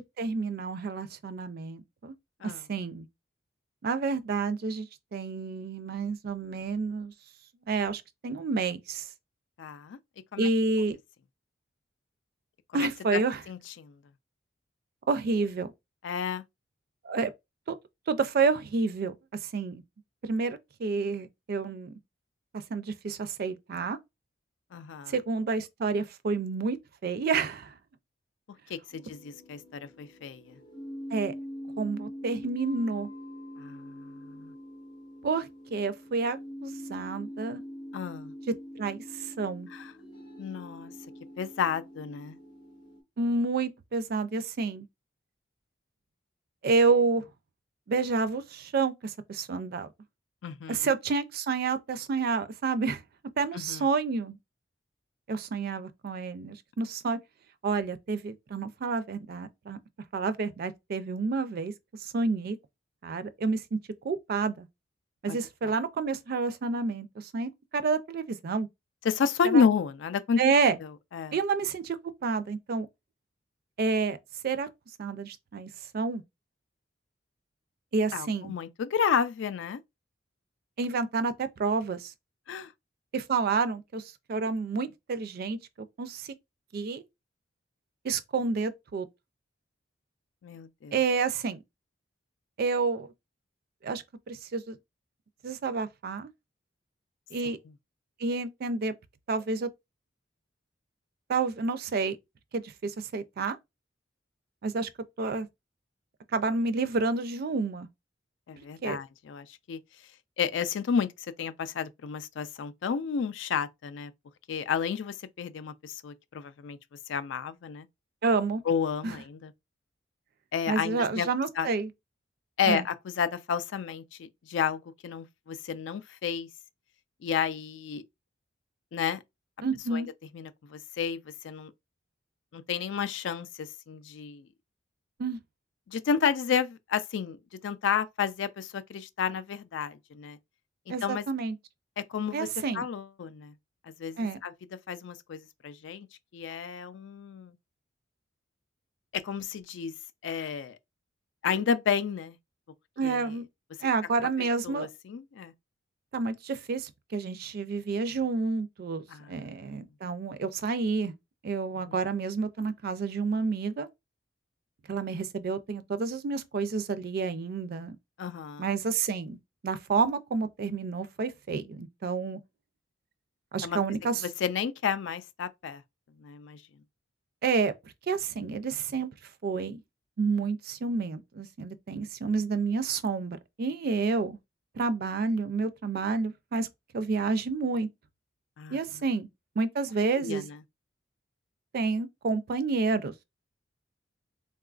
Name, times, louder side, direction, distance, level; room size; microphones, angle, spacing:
voice 1, 0.2-2.1 2.4-3.1 3.8-7.1 7.7-9.1 10.4-11.0 12.7-13.4 15.1-15.7 17.0-17.3 17.7-17.8 18.1-19.1 19.5-19.8 20.2-21.9 22.7-24.0 25.1-26.8 27.0-27.7 31.1-31.3 31.8-33.1 35.2-37.6 38.8-39.7 43.2-44.9 46.6-47.3 47.9-49.9 50.7-53.0 53.4-54.4 55.3-57.2 57.6-59.8 60.1-61.7 62.0-62.6 63.0-63.8 64.0-64.7 65.2-68.7 69.4-69.7 70.4-70.8 71.3-72.9 73.8-74.2 74.4-74.7 75.0-76.2 77.9-78.5 80.8-82.1 83.1-84.0 84.3-85.6 86.0-86.3 86.7-87.0 88.0-89.1 90.9-91.6 92.6-93.1 93.8-94.8 95.4-96.3 97.3-97.6 98.2-98.9 99.3-99.7 101.3-102.2 102.5-103.6 104.6-104.9 105.2-105.5 106.3-107.9 108.6-109.0 118.2-118.6 119.0-119.1 120.7-121.9 122.7-122.9 129.6-130.1 135.2-135.4 140.9-141.6 142.3-142.9 144.2-144.4 153.0-153.4 153.8-154.9 156.1-161.1 161.4-163.9 164.9-168.0 168.6-169.4 169.6-172.4 173.5-174.1 177.4-177.7 178.1-179.1 179.4-179.8 180.2-184.4 184.8-186.7 186.9-187.9 188.7-189.3 189.6-190.5 191.7-193.1, right 4 dB, 50° right, 0.4 m, -29 dB
voice 2, 9.6-10.0 10.3-10.5 12.7-13.2 13.5-14.0 16.0-16.4 24.7-25.1 28.7-30.6 33.6-34.5 37.9-38.3 39.7-39.9 40.4-40.9 41.4-42.4 50.4-50.9 53.5-53.9 65.3-65.4 65.6-65.7 69.0-70.4 70.8-71.4 78.1-79.8 82.5-82.7 90.4-91.0 97.4-97.5 108.5-109.8 110.4-114.1 114.5-116.8 117.1-117.9 118.6-119.5 120.5-121.3 121.6-121.7 122.6-126.5 127.2-128.0 128.9-129.2 129.9-130.0 130.3-131.7 132.5-134.5 135.9-140.4 141.0-141.3 142.0-142.5 142.7-143.5 143.8-144.5 144.9-146.1 146.3-147.6 149.1-149.9 150.2-150.8 151.4-152.4 153.0-153.3 154.4-155.5 159.1-159.3 159.6-159.7 161.9-162.0 168.2-168.6 173.6-173.8 174.2-175.8 176.2-176.6 188.6-189.0 190.2-190.6, left 6 dB, 70° left, 0.3 m, -31 dB
sound 1, 28.9-43.0, equal, 25° left, 0.7 m, -44 dB
3.6 x 2.3 x 2.4 m
head